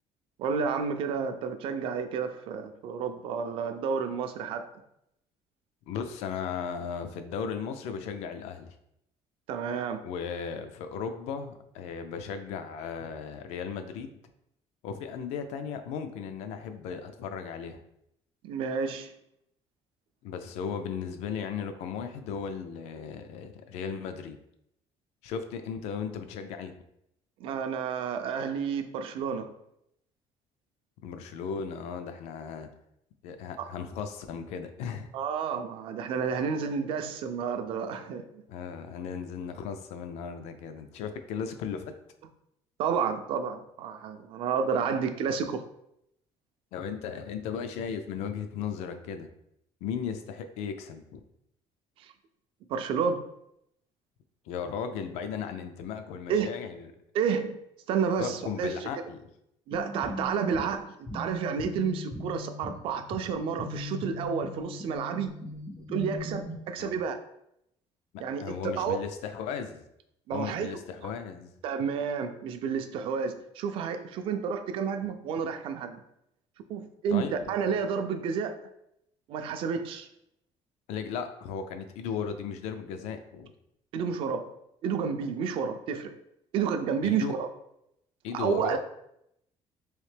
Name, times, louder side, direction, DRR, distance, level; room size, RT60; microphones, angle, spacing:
voice 1, 0.4-4.7 9.5-10.0 18.4-19.1 27.4-29.5 33.6-33.7 35.1-38.4 42.8-45.6 52.0-52.1 52.7-53.2 56.3-56.5 57.1-57.6 57.9-58.9 59.7-65.3 65.9-67.2 68.2-69.0 70.3-70.7 71.6-76.0 76.7-78.6 79.3-80.1 83.9-84.5 84.8-86.2 86.5-87.5 88.3-88.8, right 6 dB, 55° right, 8 dB, 0.3 m, -30 dB
voice 2, 5.9-8.7 10.0-14.2 14.8-17.8 20.2-24.4 25.2-26.7 31.0-32.7 33.2-35.1 38.5-41.9 46.7-49.3 49.8-51.2 54.5-56.9 58.2-59.2 66.8-66.9 68.1-69.8 70.3-71.5 77.1-77.3 80.9-83.5 87.0-87.3 88.2-88.8, left 6 dB, 80° left, 8 dB, 0.4 m, -36 dB
sound 1, 59.7-66.5, left 1 dB, 15° left, 0.4 m, -39 dB
3.1 x 2.8 x 3.3 m, 0.78 s
cardioid pair, 180°, 11 cm